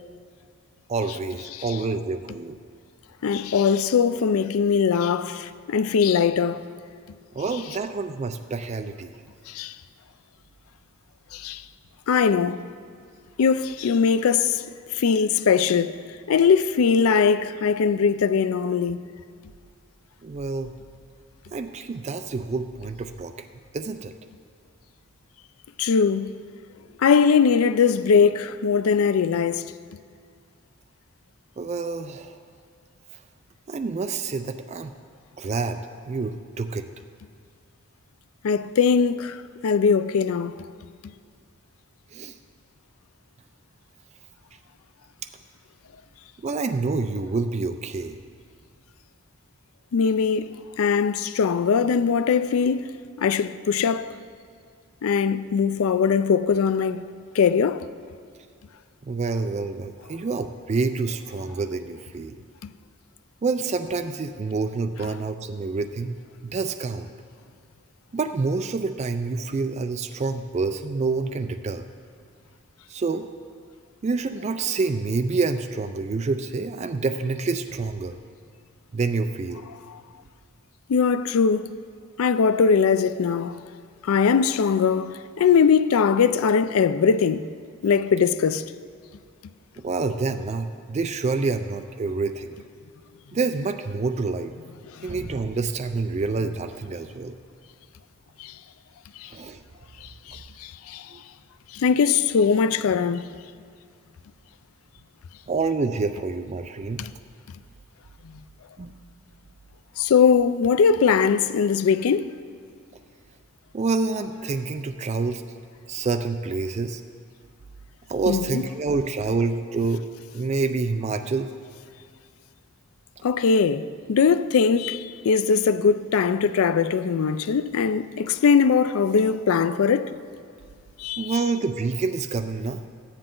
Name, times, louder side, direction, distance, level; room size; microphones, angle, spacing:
voice 1, 0.9-2.6 7.3-9.1 20.2-20.7 21.5-23.3 23.7-24.1 31.6-32.4 33.7-34.9 35.4-35.8 36.1-36.9 42.1-42.4 46.4-48.2 59.0-62.3 63.4-66.2 66.4-67.1 68.1-71.8 72.9-73.3 74.0-78.2 78.9-79.6 89.8-92.5 93.3-94.5 95.0-97.4 99.3-99.6 101.1-101.2 105.5-107.0 108.8-109.0 113.7-115.4 115.9-117.0 118.1-120.0 120.3-121.5 131.2-132.9, right 4 dB, 30° right, 0.3 m, -27 dB
voice 2, 3.2-6.7 9.5-9.8 11.3-11.6 12.1-12.6 13.4-14.6 14.9-16.0 16.3-19.0 25.8-26.3 27.0-29.7 38.4-40.6 49.9-54.2 55.0-57.0 57.3-57.9 62.6-62.7 79.9-80.0 80.9-81.7 82.2-83.6 84.0-87.5 87.8-88.7 94.9-95.1 98.4-98.5 99.2-99.3 100.0-101.1 101.7-103.3 107.0-107.1 108.2-108.4 110.0-112.3 118.3-118.6 123.2-130.1 131.0-131.4, left 6 dB, 80° left, 0.4 m, -21 dB
13.5 x 9.8 x 3.8 m
head